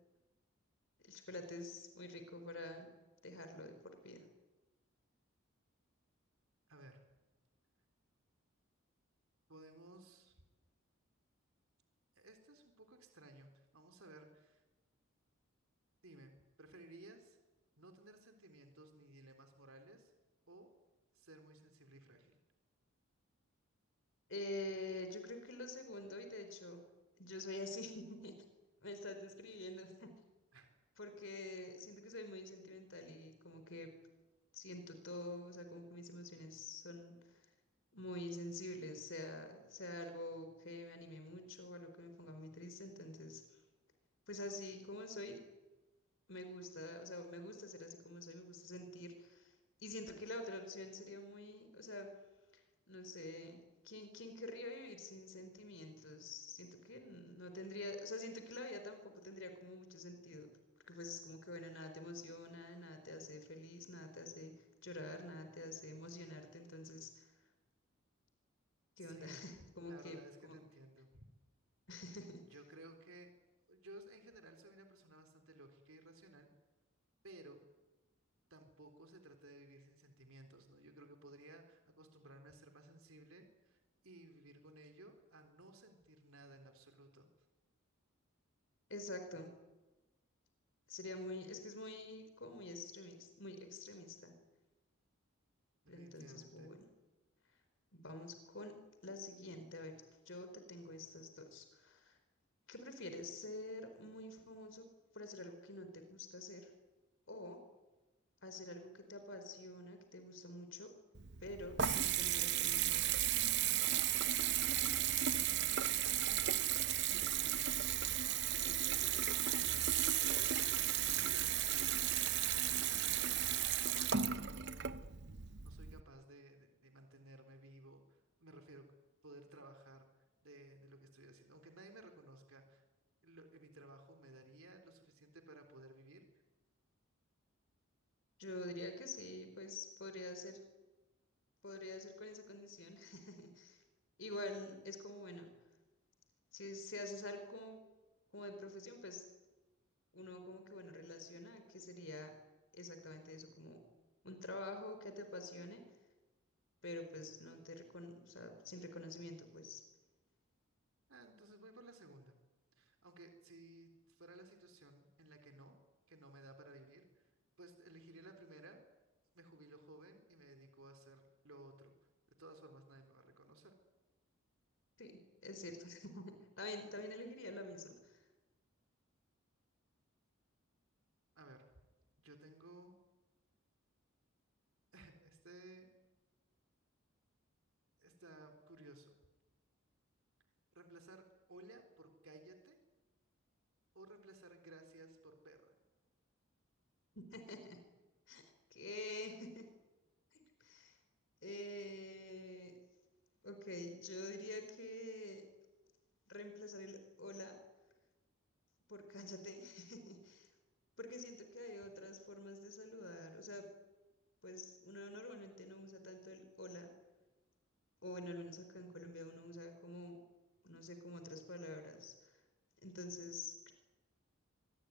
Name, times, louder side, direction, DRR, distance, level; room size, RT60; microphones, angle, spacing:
voice 1, 1.0-2.9 3.2-4.2 24.3-26.8 27.2-28.3 28.8-30.1 31.0-33.9 34.5-37.2 37.9-43.4 44.3-45.4 46.3-49.5 49.8-52.1 52.5-52.6 52.9-60.5 60.9-64.5 64.8-67.3 69.0-70.6 71.9-72.4 88.9-89.5 90.9-94.3 95.9-96.8 97.9-98.7 99.0-99.9 100.3-102.2 102.7-104.9 105.1-106.7 107.3-107.6 108.4-110.9 111.4-113.1 138.4-140.6 141.6-143.8 144.2-145.5 146.5-147.8 148.3-149.2 150.1-152.3 152.7-153.8 154.2-155.8 156.8-159.8 175.0-178.2 197.1-197.8 198.3-198.4 198.7-199.7 200.3-201.0 201.4-202.7 203.4-205.4 206.3-207.6 208.9-210.5 211.0-213.7 214.4-216.9 218.0-220.2 220.6-222.1 222.8-223.7, left 2 dB, 60° left, 8 dB, 4.6 m, -48 dB
voice 2, 6.7-7.0 9.5-10.3 12.2-14.6 16.0-16.3 16.6-17.4 17.8-20.1 20.5-20.7 21.1-22.4 30.5-30.8 69.0-69.5 69.8-71.2 72.5-73.3 73.7-76.5 77.2-77.6 78.5-87.3 95.8-96.7 114.7-115.3 117.0-117.7 118.6-119.8 120.2-123.5 124.2-125.0 125.6-128.9 129.2-130.1 130.4-132.8 133.2-136.3 161.1-162.3 162.8-165.8 166.1-167.1 167.6-168.8 169.3-171.9 172.4-173.7 181.4-181.7 182.2-183.0 184.9-185.9 188.0-189.2 190.7-192.8 193.9-195.7, right 2 dB, 85° right, 6 dB, 3.8 m, -58 dB
Water tap faucet / Bathtub (filling or washing) / Trickle dribble, 111.1-126.0, right 11 dB, 55° right, 0.9 m, -35 dB
25.0 x 23.0 x 9.7 m, 1.1 s
head